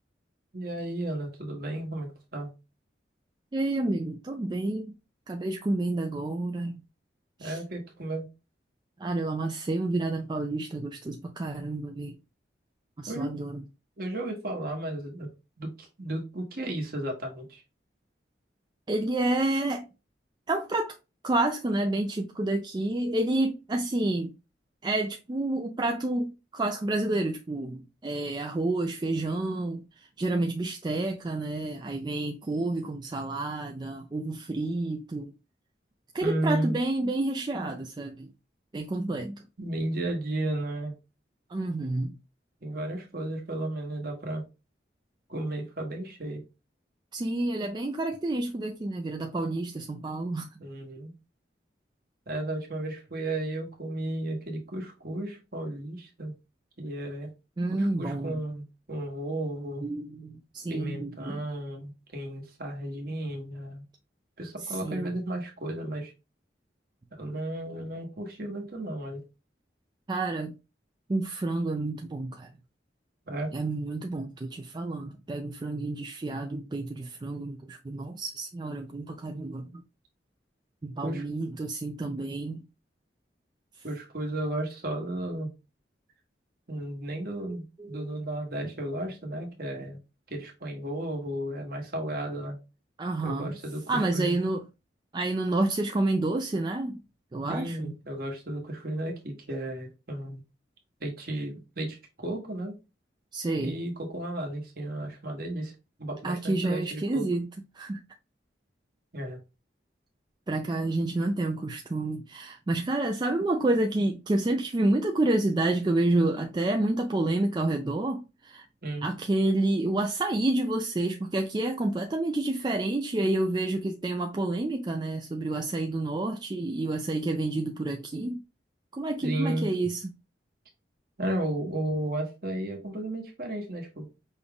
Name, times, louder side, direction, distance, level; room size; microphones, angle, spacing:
voice 1, 0.5-2.5 7.4-8.2 13.1-13.3 14.0-15.3 15.6-17.6 36.2-36.7 39.6-40.9 42.6-44.4 45.3-46.4 50.6-51.1 52.3-56.3 56.8-57.3 57.7-59.8 60.7-63.8 64.4-66.1 67.1-69.2 73.3-73.5 81.0-81.2 83.8-85.5 86.7-90.0 90.3-92.6 93.2-94.4 97.5-100.4 101.0-102.7 103.6-105.7 106.0-107.3 109.1-109.4 118.8-119.1 129.2-129.7 131.2-134.1, right 1 dB, 55° right, 1.2 m, -33 dB
voice 2, 3.5-4.9 5.3-6.7 7.4-7.6 9.0-12.2 13.0-13.6 18.9-19.9 20.5-20.9 21.2-24.3 24.8-35.3 36.1-38.3 38.7-39.4 41.5-42.2 47.1-50.6 57.6-58.4 59.8-61.4 64.6-65.1 70.1-70.5 71.1-72.5 73.5-79.8 80.8-82.6 87.3-88.1 93.0-93.5 93.9-94.6 95.1-97.0 97.3-97.9 103.3-103.8 106.2-107.5 107.7-108.0 110.5-118.7 119.0-128.4 128.9-130.1, right 2 dB, 25° right, 0.3 m, -29 dB
5.4 x 2.3 x 3.5 m
head